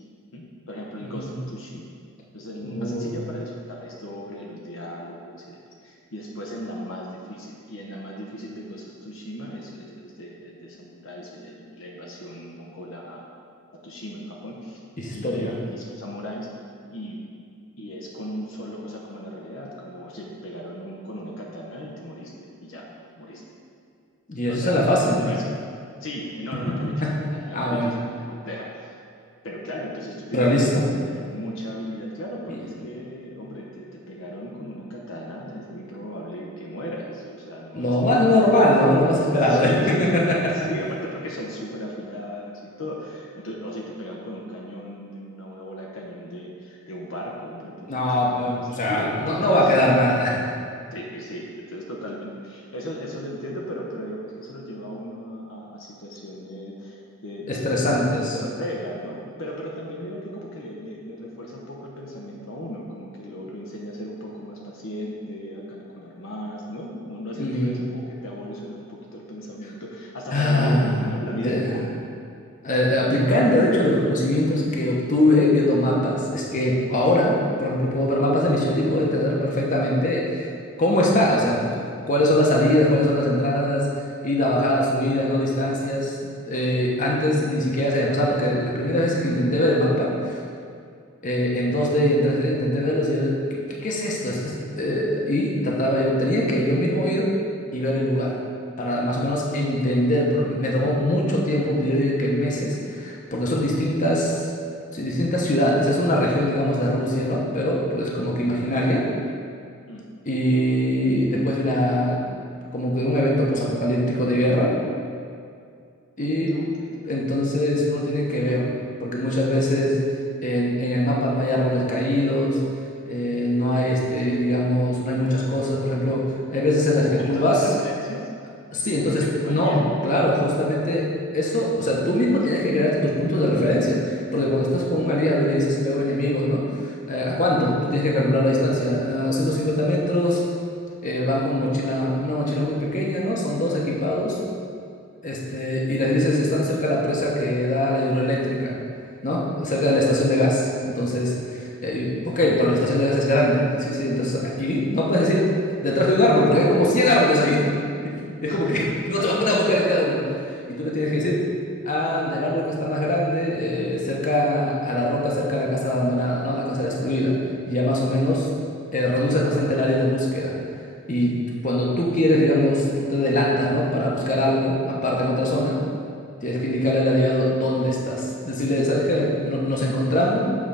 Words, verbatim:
Por ejemplo, el Ghost of Tsushima. Entonces, el más sencilla para disfrutar la historia, los diálogos y demás. Y después en la más difícil. Y en la más difícil de Ghost of Tsushima es, es, es de, de samuráis, de la invasión mongola a Tsushima, en Japón. Es historia. Y son samuráis. Y, y es con un solo, o sea, como en la realidad. Como se pegaron un, con una katana y te moriste. Y ya, moriste. Y eso es la fácil, ¿no? Sí, no, no, no. Ah, bueno. Pero, pero claro, entonces tú tienes mucha habilidad, claro, porque es que, hombre, te, te pegaron con una katana, es muy probable que mueras. O sea, no, no más normal, no lo más esperable. Sí, aparte porque son súper afiladas y todo. Entonces, no sé, te pegan con un cañón, una, una bola de cañón de, de un barco. No, o sea, no, no va a quedar nada. Sí, sí, entonces totalmente. Eso, eso lo entiendo, pero, pero eso lo lleva a una situación de, de estresantes. De ¿no? Pero, pero también creo que como que le, le, le refuerza un poco el pensamiento a uno, como que lo, lo enseña a ser un poco más paciente, a calcular más, ¿no? No, no es el que como que te aborrece un poquito el pensamiento hasta ah, la vida. Eh, aplicando de hecho los conocimientos que obtuve viendo mapas, es que ahora, por ejemplo, puedo ver mapas de misión y puedo entender perfectamente cómo está, o sea, cuáles son las salidas, cuáles son las entradas, ida, bajada, subida, no distancias. Eh, antes ni siquiera se pensaba, porque la primera vez que intenté ver el mapa eh, en dos D, en tres D, intenté verlo y decía, ¿qué, ¿qué es esto? Eh, y trataba, yo tenía que yo mismo ir y ver el lugar para más o menos entender, porque me tomó mucho tiempo, yo diría que meses, porque son distintas, sí, distintas ciudades, es una región, digamos, de Rusia, ¿no? Pero pues como que imaginaria, y después de una, como que un evento posapocalíptico de guerra, y entonces uno tiene que ver, porque muchas veces en, en el mapa no hay árboles caídos, eh, no hay, este, digamos, no hay muchas cosas, por ejemplo, hay veces en las que tú vas. Sí, entonces, no, claro, justamente eso, o sea, tú mismo tienes que crearte tus puntos de referencia, porque cuando estás con un aliado y le dices, veo enemigos, ¿no? ¿A cuánto? Tú tienes que calcular la distancia, a ciento cincuenta metros, eh, va con mochila, una mochila muy pequeña, ¿no? Son dos equipados, este, y las dices están cerca de la presa que da la hidroeléctrica, ¿no? Cerca de la estación de gas, entonces, eh, ok, pero la estación de gas es grande, sí, sí, entonces aquí no puedes decir detrás de un árbol, porque hay como cien árboles ahí. Es como que no te vas a poner a buscar cada uno. Y tú le tienes que decir, ah, del árbol que está más grande, eh, cerca a la roca, cerca de la casa abandonada, ¿no? La casa destruida. Y ya más o menos eh, reduces bastante el área de búsqueda. Y cuando tú quieres, digamos, te adelantas, ¿no? Para buscar algo, aparte en otra zona, tienes que indicarle al aliado dónde estás. Decirle, ¿sabes qué? Nos encontramos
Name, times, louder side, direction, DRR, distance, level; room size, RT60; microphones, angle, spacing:
voice 1, 0.3-1.9 2.3-13.2 13.8-14.8 15.1-16.5 16.9-17.2 17.8-22.9 23.2-23.4 24.5-25.4 26.0-29.0 29.4-30.8 31.1-38.6 39.5-48.5 48.8-49.8 50.9-72.1 109.9-110.1 116.5-117.0 127.0-128.3 128.8-130.1 158.5-158.7 159.2-159.6, equal, 65° left, -2 dB, 0.8 m, -36 dB
voice 2, 1.0-1.3 2.6-3.2 15.0-15.6 24.3-25.3 26.8-27.1 27.5-27.9 30.3-30.9 32.5-32.6 37.7-40.4 47.9-50.4 57.5-58.3 67.4-67.7 70.3-70.9 71.3-71.7 72.6-80.5 80.8-83.9 84.2-86.1 86.4-90.4 91.2-97.3 97.7-98.4 98.8-104.5 104.9-109.0 110.2-112.2 112.7-114.7 116.2-116.6 117.0-118.7 119.0-120.0 120.4-122.6 123.1-126.3 126.5-127.6 128.7-131.1 131.3-140.4 141.0-144.4 145.2-148.7 149.2-155.5 155.8-157.6 158.0-160.2 160.7-161.4 161.8-167.4 167.7-168.5 168.9-170.6 171.1-171.3 171.6-175.8 176.4-180.4, left 1 dB, 35° left, -3 dB, 1.0 m, -22 dB
7.3 x 3.8 x 5.6 m, 2.3 s
head